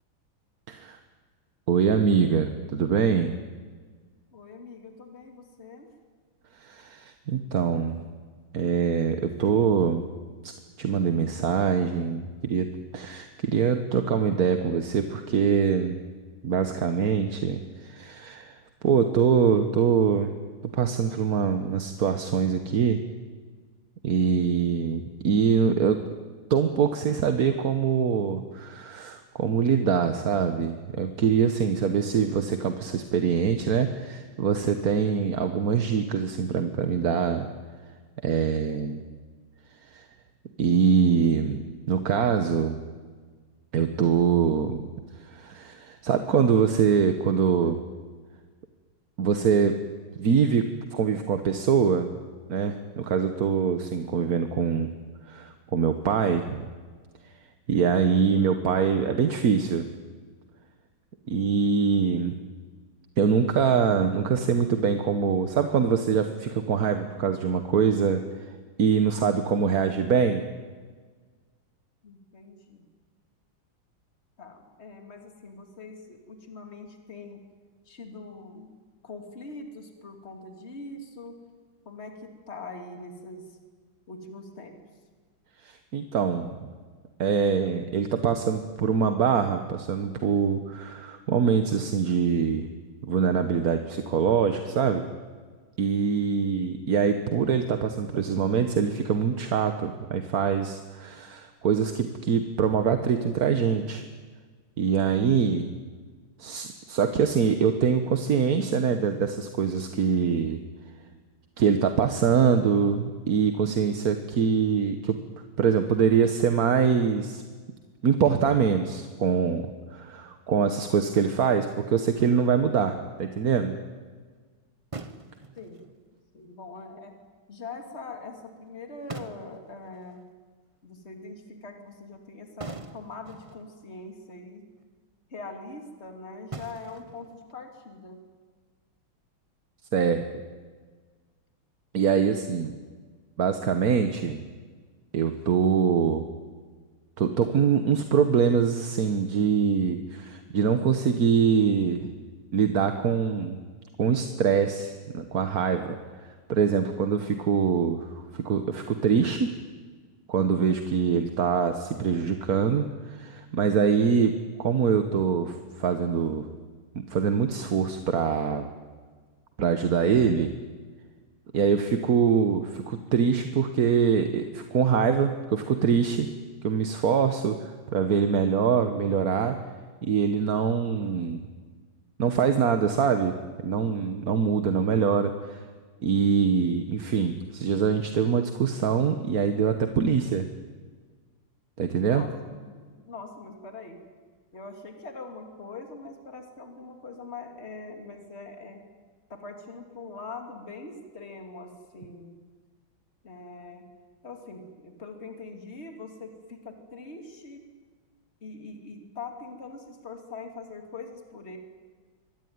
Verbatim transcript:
Oi, amiga, tudo bem? Oi, amiga, eu tô bem, e você? Então, é, eu tô te mandei mensagem, queria, queria trocar uma ideia com você porque basicamente, pô, eu tô, tô, tô passando por uma, umas situações aqui e, e eu eu tô um pouco sem saber como como lidar, sabe? Eu queria assim saber se você, que é uma pessoa experiente, né? Você tem algumas dicas assim para para me dar. E no caso, eu tô, sabe quando você quando você vive, convive com a pessoa, né? No caso, eu tô assim convivendo com com meu pai, e aí meu pai é bem difícil. E eu nunca, nunca sei muito bem como. Sabe quando você já fica com raiva por causa de uma coisa e não sabe como reagir bem? Entendi. Tá. É, mas assim, vocês ultimamente têm tido conflitos por conta disso? Como é que tá aí nesses últimos tempos? Então, é, ele tá passando por uma barra, passando por momentos assim de vulnerabilidade psicológica, sabe? E, e aí, por ele estar passando por esses momentos, ele fica muito chato. Aí faz coisas que, que promovem atrito entre a gente. E aí, s- só que assim, eu tenho consciência, né, de- dessas coisas que, que ele está passando e consciência que, que eu, por exemplo, poderia ser mais, me importar menos com, com essas coisas que ele faz, porque eu sei que ele não vai mudar, tá entendendo? Sim, sim. Bom, é, é, já essa, essa primeira, é, você identificar que você já tem essa tomada de consciência aí realista, né, já é um ponto de partida. Certo. E aí, assim, basicamente, eu tô, tô, tô com uns problemas, assim, de, de não conseguir lidar com, com o estresse, né, com a raiva. Por exemplo, quando eu fico, fico, eu fico triste, quando vejo que ele tá se prejudicando, mas aí, como eu tô fazendo, fazendo muito esforço para para ajudar ele, e aí eu fico, fico triste porque fico com raiva, porque eu fico triste, que eu me esforço para ver ele melhor, melhorar, e ele não não faz nada, sabe? Ele Não não muda, não melhora. E, enfim, esses dias a gente teve uma discussão e aí deu até polícia, tá entendendo? Nossa, nossa, mas peraí. Eu achei que era uma coisa, mas parece que é alguma coisa mais. É, mas é, é- tá partindo para um lado bem extremo, assim. É, então, assim, pelo que eu entendi, você fica triste e, e, e tá tentando se esforçar em fazer coisas por ele.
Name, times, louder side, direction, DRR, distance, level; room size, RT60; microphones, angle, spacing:
voice 1, 0.7-1.0 1.7-3.4 6.6-8.0 8.5-10.1 10.4-12.7 12.9-16.0 16.4-20.3 20.7-23.0 24.0-26.0 26.5-37.5 38.2-39.0 39.9-40.0 40.6-42.8 43.7-44.8 45.2-47.8 49.2-49.8 50.2-52.1 52.5-54.9 55.3-56.7 57.7-59.9 61.3-62.4 63.2-68.2 68.8-70.4 85.6-86.7 87.2-92.7 93.0-95.0 95.8-104.0 104.8-105.7 106.4-110.6 111.6-115.2 115.6-117.4 118.0-119.6 119.9-123.8 139.9-140.2 141.9-142.7 143.4-144.4 145.1-146.2 147.2-152.1 152.5-153.6 154.0-156.0 156.5-159.5 160.3-166.5 166.9-168.7 169.6-170.5 171.5-176.3 176.6-179.5 180.0-181.4 182.2-185.6 186.0-190.5 191.8-192.3, right 6 dB, 50° right, 7 dB, 1.5 m, -24 dB
voice 2, 4.3-5.9 72.0-72.9 74.4-77.4 77.9-78.7 79.0-81.4 81.8-83.6 84.1-84.8 125.6-125.8 126.3-127.1 127.5-130.2 130.8-134.6 135.3-138.2 192.0-194.0 194.5-198.8 199.3-202.4 203.2-203.9 204.2-207.7 208.4-211.6, left 3 dB, 30° left, 4 dB, 2.8 m, -42 dB
sound 1, 121.0-121.8 123.7-123.8 124.9-126.0 128.8-128.9 129.1-130.2 132.6-133.8 134.4-134.5 134.8-134.9 136.5-137.8, right 3 dB, 30° right, 0.6 m, -42 dB
24.5 x 19.5 x 9.6 m, 1.5 s
omnidirectional pair, 2.2 m